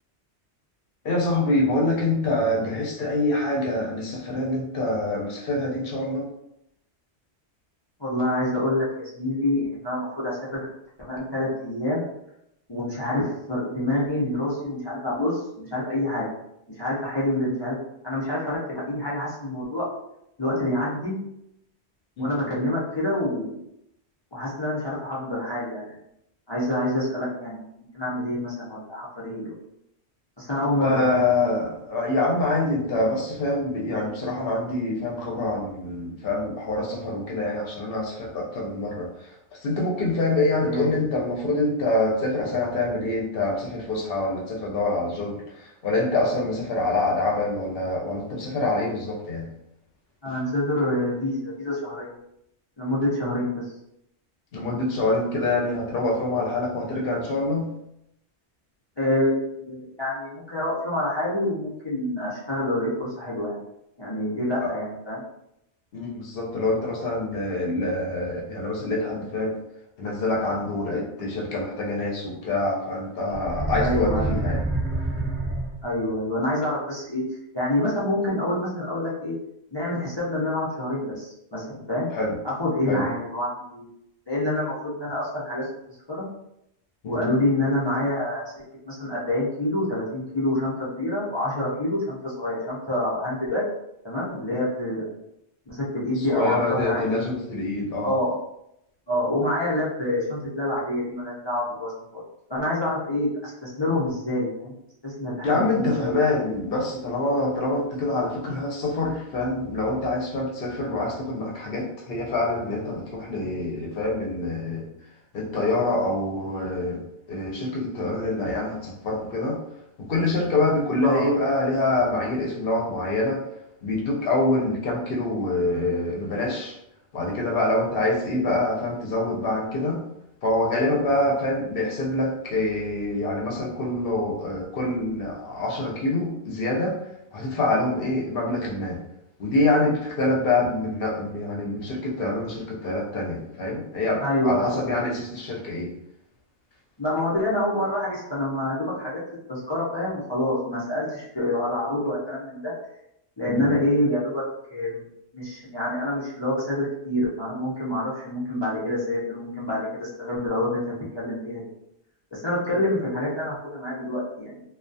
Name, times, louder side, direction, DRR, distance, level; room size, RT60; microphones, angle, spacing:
voice 1, 1.0-6.2 22.2-22.4 30.8-49.5 54.5-57.7 64.6-64.7 65.9-69.6 70.0-74.6 82.1-82.3 82.9-83.1 87.0-87.3 96.2-98.1 105.4-114.9 115.3-117.0 117.3-119.6 120.0-123.4 123.8-126.8 127.1-130.0 130.4-136.9 137.3-139.0 139.4-145.9 153.5-153.7, left 2 dB, 60° left, -2 dB, 0.7 m, -25 dB
voice 2, 8.0-10.7 11.0-12.1 12.7-16.3 16.8-17.8 18.0-19.8 20.4-21.2 22.2-23.6 24.3-25.9 26.5-27.6 27.9-29.5 30.4-31.2 40.6-41.0 50.2-52.2 52.8-53.6 59.0-63.6 64.0-65.2 73.8-74.5 75.8-77.2 77.5-79.4 79.7-82.1 82.4-83.9 84.3-85.7 86.1-86.2 87.0-88.5 88.8-93.6 94.0-95.2 95.7-97.2 98.0-98.4 99.1-102.2 102.5-104.7 105.0-106.2 121.0-121.4 144.2-144.9 147.0-149.2 149.5-152.7 153.4-154.4 154.7-155.1 155.3-161.6 162.3-164.6, left 1 dB, 35° left, -8 dB, 0.4 m, -27 dB
sound 1, 73.3-76.1, right 2 dB, 15° right, 0.6 m, -27 dB
2.3 x 2.2 x 2.5 m, 0.78 s
omnidirectional pair, 1.1 m